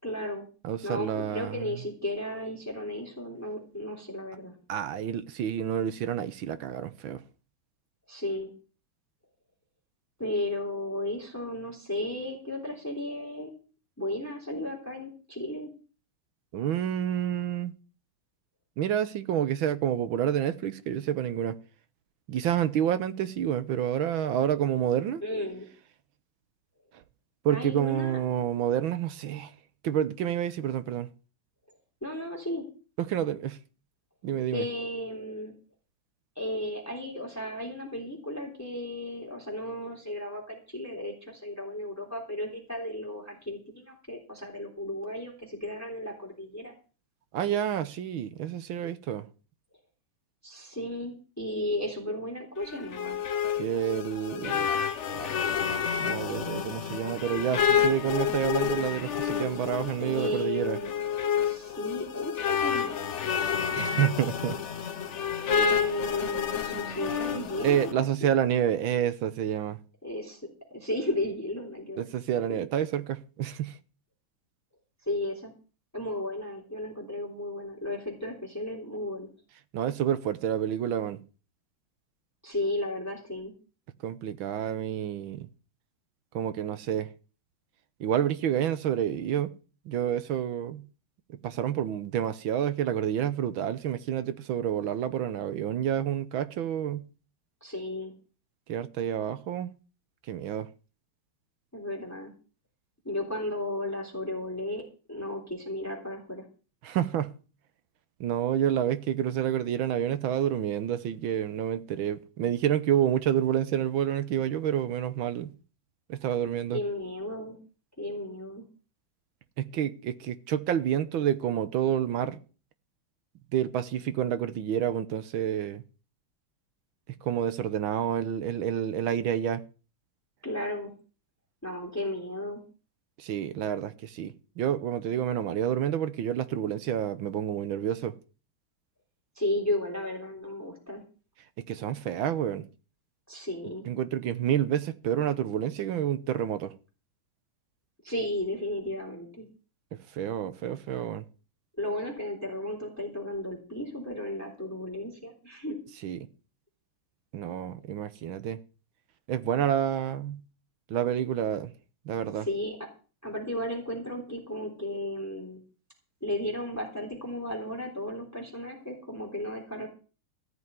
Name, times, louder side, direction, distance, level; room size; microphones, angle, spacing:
voice 1, 0.0-0.5 0.8-4.5 8.1-8.5 10.2-13.5 14.0-15.7 25.2-25.7 27.5-28.2 32.0-32.7 34.5-35.5 36.3-46.7 50.4-53.2 60.0-60.9 61.4-63.0 65.5-68.3 70.0-70.4 70.7-72.0 72.5-72.6 75.0-75.5 75.9-79.3 82.4-83.5 97.6-98.1 101.7-102.3 103.0-104.8 105.1-106.4 116.7-117.6 118.0-118.6 130.4-130.9 131.6-132.6 139.3-141.0 143.3-143.9 148.0-149.5 151.8-155.8 162.4-162.9 163.2-165.6 166.2-169.9, left 1 dB, 5° left, 3.3 m, -34 dB
voice 2, 0.6-1.7 4.7-7.2 16.5-17.7 18.8-21.6 22.3-25.2 27.4-29.5 29.8-31.1 33.0-33.6 34.2-34.6 47.3-49.3 53.6-54.7 55.1-55.3 56.0-60.8 63.7-64.6 67.6-69.8 72.0-73.8 79.7-81.2 84.0-85.5 86.3-87.1 88.0-89.5 89.9-90.8 91.4-97.0 98.7-99.7 100.3-100.7 106.8-107.3 108.2-115.5 116.1-116.8 119.6-122.4 123.5-125.8 127.2-129.6 133.2-138.2 141.7-142.6 143.9-146.7 150.1-151.2 156.0-156.2 157.3-158.6 159.3-160.4 160.9-161.7 162.1-162.5, right 10 dB, 70° right, 1.6 m, -29 dB
sound 1, 52.6-67.9, left 7 dB, 55° left, 0.8 m, -29 dB
14.5 x 5.6 x 9.4 m
omnidirectional pair, 2.3 m